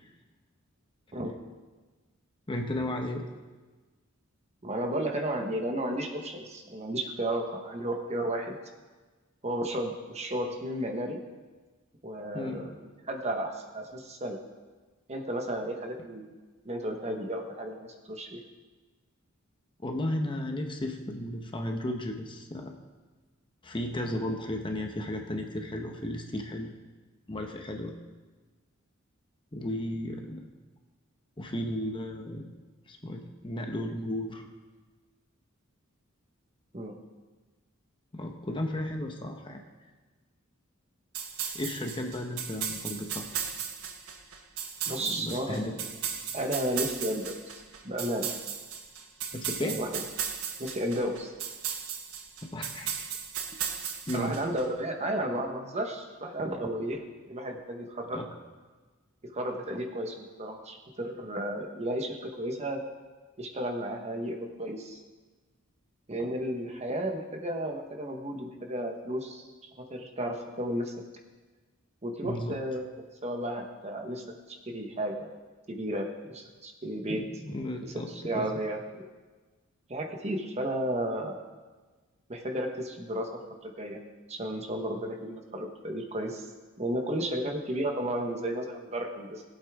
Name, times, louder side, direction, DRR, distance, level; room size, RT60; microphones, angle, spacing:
voice 1, 2.5-3.2 12.3-12.7 19.8-22.7 23.6-26.7 27.3-27.9 29.5-30.5 31.4-32.5 32.9-34.5 38.1-39.6 41.5-43.3 45.0-45.7 49.3-49.8 52.4-53.1 54.1-54.4 58.1-58.3 72.2-72.6 77.1-78.5, left 1 dB, 25° left, 3 dB, 0.9 m, -34 dB
voice 2, 4.6-8.5 9.4-11.2 12.0-12.7 13.1-14.4 15.1-16.3 16.6-18.4 36.7-36.9 44.9-45.7 46.3-47.4 47.8-48.3 49.6-49.9 50.6-51.3 54.1-57.0 57.3-58.2 59.3-62.8 63.4-65.0 66.1-69.4 69.9-70.9 72.0-74.2 74.7-75.3 75.7-77.2 77.8-79.0 79.9-81.3 82.3-84.0 84.3-86.5 86.8-89.4, right 1 dB, 30° right, 3 dB, 1.3 m, -33 dB
sound 1, 41.1-54.6, right 8 dB, 85° right, 1.2 m, -36 dB
19.5 x 8.3 x 3.7 m, 1.3 s
head